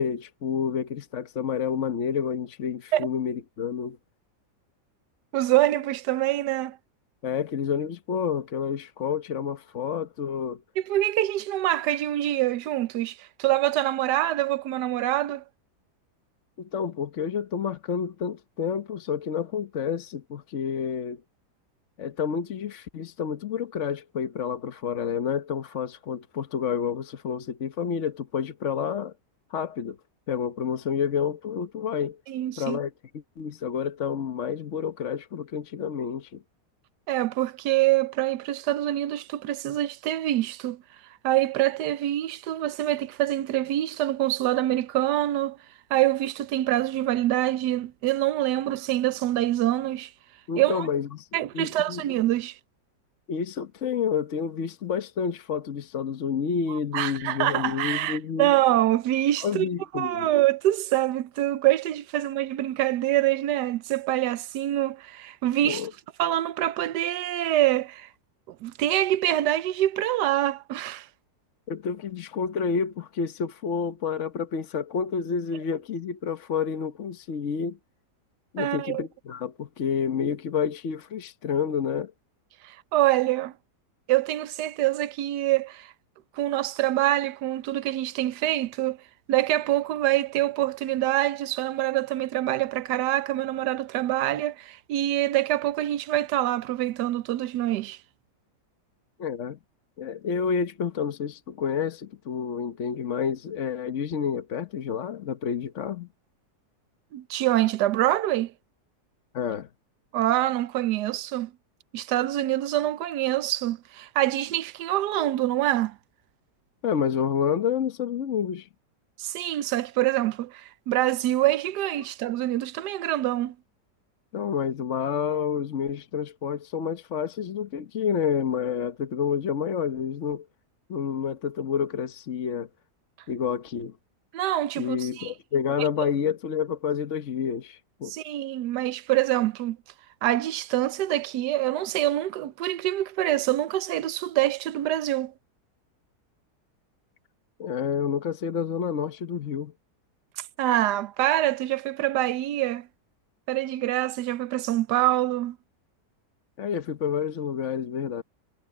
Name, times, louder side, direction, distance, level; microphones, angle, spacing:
voice 1, 0.0-4.0 7.2-10.6 16.6-21.2 22.0-29.1 29.5-30.0 30.3-32.2 32.6-36.4 50.5-51.3 51.5-52.0 53.3-58.5 59.4-60.3 65.6-65.9 71.7-77.8 78.5-82.1 99.2-99.6 100.0-106.1 109.3-109.7 116.8-118.7 124.3-130.4 130.9-132.7 133.3-133.9 134.8-138.1 147.6-149.7 156.6-158.2, left 7 dB, 50° left, 1.1 m, -29 dB
voice 2, 5.3-6.8 10.8-15.4 32.3-32.8 37.1-40.8 41.2-45.6 45.9-50.1 50.6-50.8 51.3-52.6 56.7-59.7 59.9-65.9 66.2-68.1 68.5-71.1 78.6-79.0 82.6-83.5 84.1-85.9 86.3-89.0 89.3-98.0 107.1-108.5 110.1-111.5 111.9-115.9 119.2-123.5 134.3-135.3 135.8-135.9 138.1-139.8 140.2-145.3 150.4-152.9 153.5-155.6, right 14 dB, 85° right, 1.3 m, -25 dB
omnidirectional pair, 1.8 m